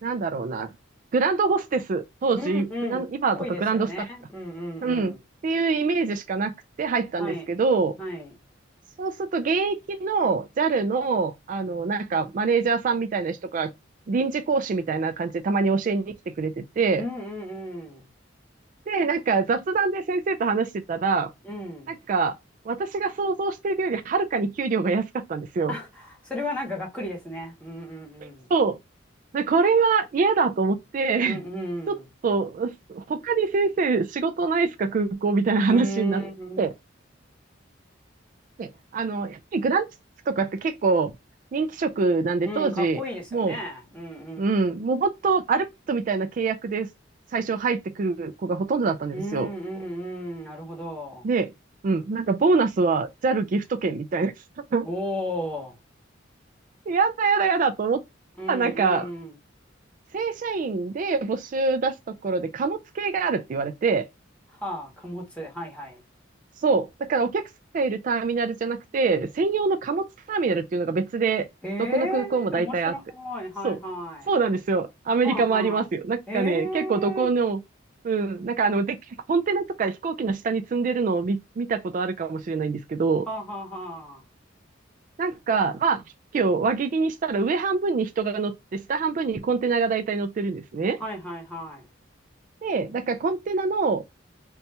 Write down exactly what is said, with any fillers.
なんだろうな、グランドホステス、当時、うんうん、今とかグランドスタッフ、ね、うんうんうん、っていうイメージしかなくて入ったんですけど、はいはい、そうすると現役の ジャル の、あのなんかマネージャーさんみたいな人が臨時講師みたいな感じでたまに教えに来てくれてて、うんうんうん、でなんか雑談で先生と話してたら、うん、なんか私が想像しているよりはるかに給料が安かったんですよ。それはなんかがっくりですね。うんうんうん、そうでこれは嫌だと思って、うんうん、ちょっと他に先生仕事ないですか空港みたいな話になって、うんうん、であのやっぱりグランツとかって結構人気職なんで当時、うん、かっこいいですよね。もう、うんうんうん、もう本当アルプットみたいな契約で最初入ってくる子がほとんどだったんですよ。うんうんうん、なるほど。で、うん、なんかボーナスは ジャル ギフト券みたいな。おー。やだやだやだと思ったら、なんか、うんうん、正社員で募集出すところで貨物系があるって言われて、はあ、貨物、はいはい。そう、だからお客さんがいるターミナルじゃなくて、専用の貨物ターミナルっていうのが別で、どこの空港も大体あって、はいはいはい、そう、そうなんですよ。アメリカもありますよ。なんかね、結構どこの、うん、なんかあのでコンテナとか飛行機の下に積んでるのを 見, 見たことあるかもしれないんですけど、はあはあ、なんかまあ今日輪切りにしたら上半分に人が乗って下半分にコンテナが大体乗ってるんですね。はいはいはい。でだからコンテナの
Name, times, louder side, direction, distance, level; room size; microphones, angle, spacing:
voice 1, 0.0-0.7 1.1-4.1 4.8-5.1 5.4-6.5 6.8-7.9 9.0-13.7 14.1-17.0 18.9-21.3 21.9-22.4 22.7-25.7 28.2-28.8 29.3-31.4 31.9-32.0 32.2-36.2 36.6-36.7 38.6-39.9 40.3-41.1 41.5-43.0 43.3-43.6 44.4-46.9 47.3-49.5 51.2-51.5 51.8-54.3 54.7-54.9 56.9-58.0 58.5-59.1 60.1-64.1 66.6-67.4 67.7-71.5 71.8-72.9 73.6-73.8 74.3-77.6 78.0-79.0 79.3-83.2 85.2-86.0 86.3-91.0 92.6-94.0, right 4 dB, 40° right, 0.3 m, -25 dB
voice 2, 2.3-3.0 3.4-5.2 7.2-7.4 8.0-8.3 16.9-18.1 21.4-21.9 25.7-28.5 31.2-32.0 35.7-36.6 42.4-44.5 49.1-51.2 54.8-55.7 58.4-59.3 64.5-66.0 71.6-74.3 75.2-75.8 76.3-77.3 83.3-84.2 91.0-91.9, equal, 5° left, 1.2 m, -34 dB
2.7 x 2.3 x 4.1 m
head